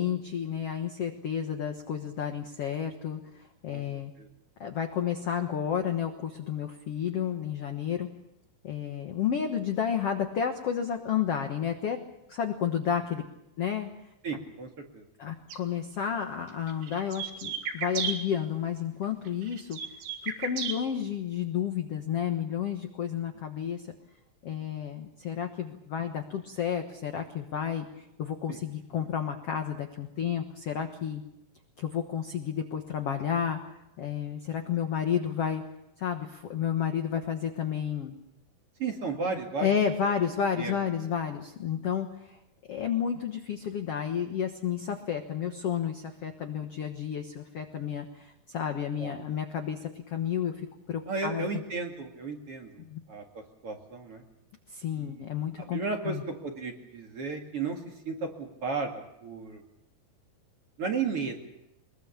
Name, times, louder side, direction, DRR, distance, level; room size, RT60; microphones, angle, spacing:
voice 1, 0.0-3.2 3.6-4.1 4.6-8.1 8.6-12.0 12.3-13.2 13.6-13.9 15.2-19.8 20.2-23.8 24.4-31.2 31.8-33.6 34.0-35.6 36.0-38.2 39.6-42.4 42.7-50.5 50.9-51.5 52.8-53.0 54.7-56.2, left 8 dB, 80° left, 5 dB, 1.3 m, -31 dB
voice 2, 3.7-4.3 14.2-15.0 28.5-28.6 38.8-39.7 40.0-40.1 40.6-40.7 41.0-41.1 49.0-49.1 51.1-54.2 54.9-55.2 55.7-59.6 60.8-61.4, right 4 dB, 45° right, 3 dB, 2.3 m, -34 dB
sound 1, 15.5-15.6 16.5-18.1 19.2-20.7, right 8 dB, 65° right, 3.6 m, -33 dB
23.0 x 21.5 x 7.1 m, 0.86 s
omnidirectional pair, 4.8 m